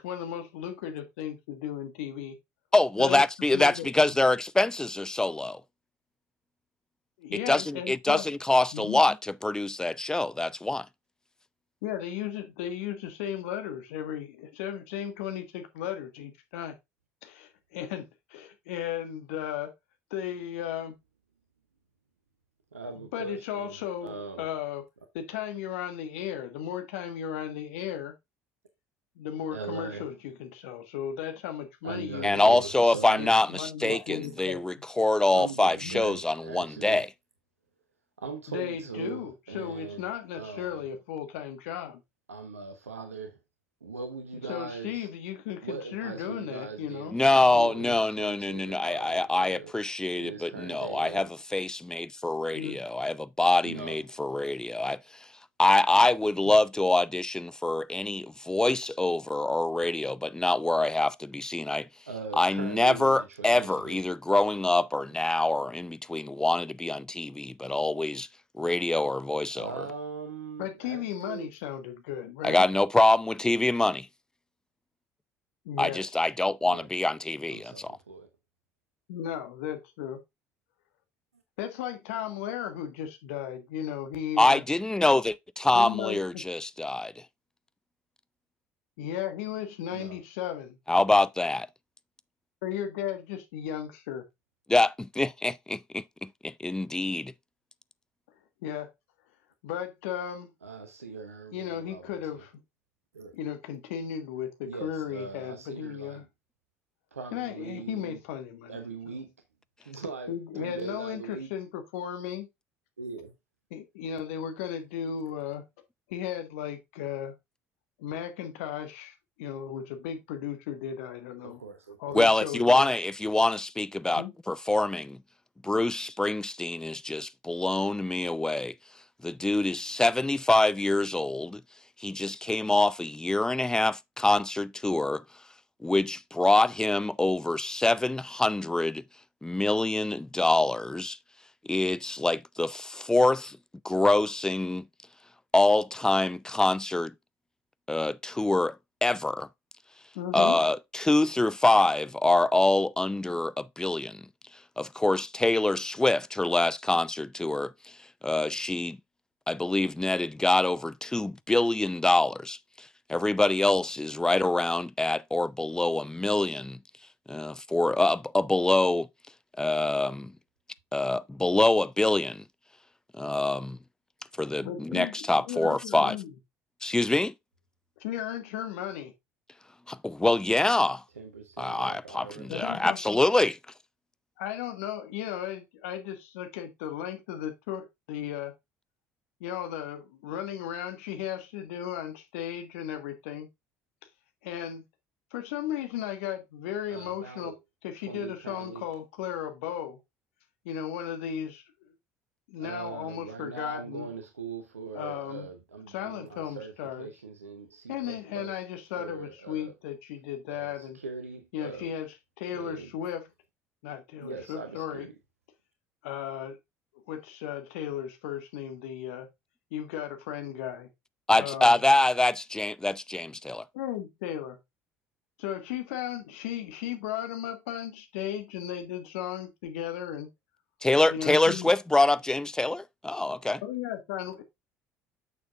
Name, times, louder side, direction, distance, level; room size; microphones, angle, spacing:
voice 1, 0.0-2.4 3.0-3.2 3.5-3.9 7.2-8.2 8.7-9.0 11.8-16.7 17.2-19.7 20.1-20.9 23.0-24.8 25.1-28.1 29.2-32.6 33.2-34.6 35.8-36.0 38.5-42.0 44.5-47.2 47.5-48.0 52.5-52.8 56.4-56.5 70.6-72.6 75.6-76.0 79.1-80.2 81.6-84.6 85.7-86.4 89.0-90.8 92.6-94.3 98.6-98.9 99.6-100.5 101.5-102.5 103.3-106.2 107.3-108.8 109.1-109.2 110.3-112.5 113.7-115.6 116.1-117.3 118.0-121.6 122.0-122.9 124.2-124.3 132.5-132.6 150.1-150.6 174.6-175.2 175.5-176.3 178.0-179.1 182.5-183.0 184.4-188.5 189.4-193.5 194.4-194.8 195.3-197.5 197.8-200.0 200.6-201.6 202.5-204.1 204.9-205.5 205.9-207.1 207.9-211.0 211.5-213.3 213.8-215.1 216.0-216.6 217.1-219.3 219.7-220.9 221.4-221.8 223.7-224.6 225.4-230.3 231.1-231.7 233.6-234.4, left 10 dB, 70° left, 1.5 m, -35 dB
voice 2, 2.7-5.6 7.3-10.9 32.2-37.1 47.1-55.3 55.6-61.9 62.4-68.3 68.6-69.8 72.4-74.1 75.8-77.9 84.4-87.2 90.9-91.7 94.7-97.3 122.1-125.2 125.6-128.7 129.2-131.6 132.0-135.2 135.8-139.0 139.4-141.2 141.7-143.6 143.8-144.9 145.5-147.1 147.9-149.5 150.3-154.3 154.8-157.9 158.2-159.0 159.5-166.8 167.3-169.1 169.6-170.3 170.9-172.4 173.2-173.8 174.4-176.2 176.8-177.3 179.9-181.0 181.6-183.6 221.3-223.6 230.8-233.6, left 2 dB, 10° left, 0.5 m, -25 dB
voice 3, 22.7-24.5 29.5-30.1 31.8-33.3 33.9-34.0 35.3-37.0 38.2-40.9 42.3-43.4 43.8-45.1 45.6-49.7 50.1-51.3 53.6-54.0 62.1-64.0 69.6-71.5 76.6-76.9 77.5-78.3 89.9-90.2 100.6-102.4 103.1-103.3 104.6-106.3 107.1-108.2 108.7-109.3 109.8-111.5 113.0-113.3 115.3-115.4 121.4-122.2 181.2-182.5 196.9-197.6 198.1-198.8 202.6-208.5 208.9-209.7 210.5-211.9 212.5-212.9 214.2-215.1, right 4 dB, 85° right, 0.9 m, -40 dB
8.4 x 6.7 x 2.4 m
figure-of-eight pair, 60°, 7 cm